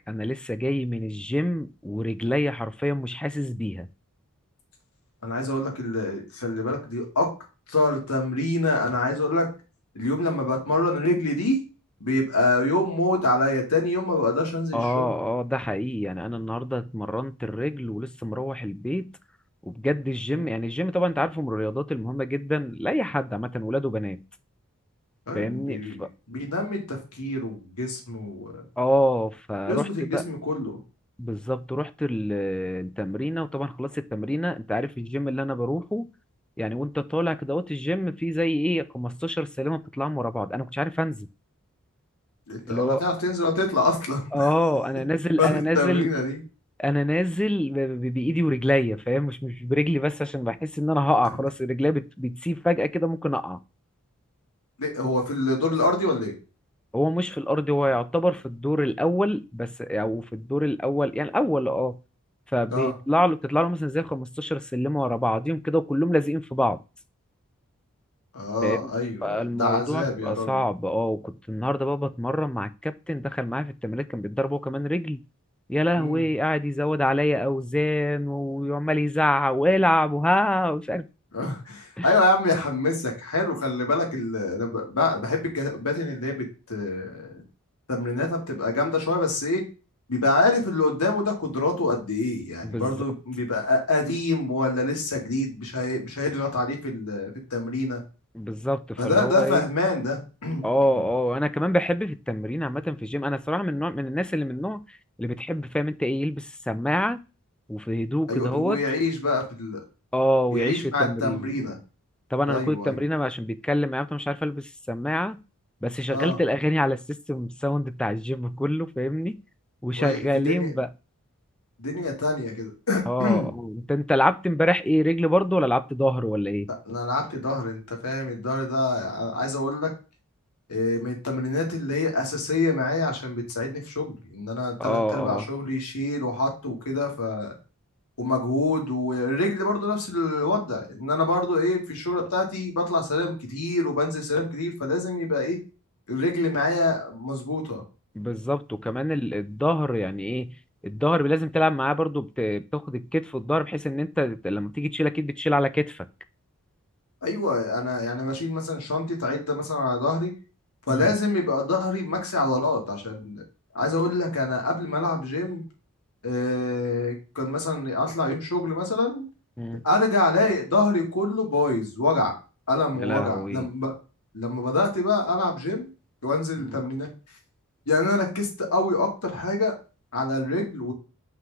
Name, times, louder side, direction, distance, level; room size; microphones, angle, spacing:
voice 1, 0.1-3.9 14.7-19.1 19.6-24.2 25.3-26.1 28.8-30.2 31.2-36.1 36.6-41.3 42.7-43.0 44.3-46.1 46.8-53.6 56.9-62.0 62.5-66.8 68.6-68.9 69.2-75.2 75.7-81.0 81.4-81.5 82.0-82.1 92.6-93.0 98.3-99.7 100.6-104.8 105.2-107.2 107.7-108.8 110.1-111.5 112.3-115.4 115.8-119.4 119.8-120.9 123.1-126.7 134.8-135.5 148.1-150.5 150.8-156.1 160.9-161.1 169.6-169.8 173.0-173.7 176.6-176.8, left 1 dB, 5° left, 0.4 m, -26 dB
voice 2, 5.2-7.3 7.7-9.5 9.9-11.6 12.0-15.1 20.3-20.4 25.3-28.6 29.7-30.8 42.5-44.4 45.4-46.4 54.8-56.3 62.7-62.9 68.3-70.6 76.0-76.2 81.3-87.4 87.9-89.6 90.1-98.0 99.0-100.6 108.3-109.8 110.5-111.7 112.5-113.0 116.1-116.4 120.0-120.7 121.8-123.5 126.9-129.9 130.7-137.5 138.2-145.6 146.1-147.8 157.2-160.3 160.9-163.4 163.7-165.6 166.2-169.3 169.8-172.3 172.7-173.9 174.3-175.9 176.2-177.1 177.9-179.7 180.1-180.9, left 2 dB, 80° left, 2.6 m, -25 dB
5.8 x 5.6 x 3.7 m
head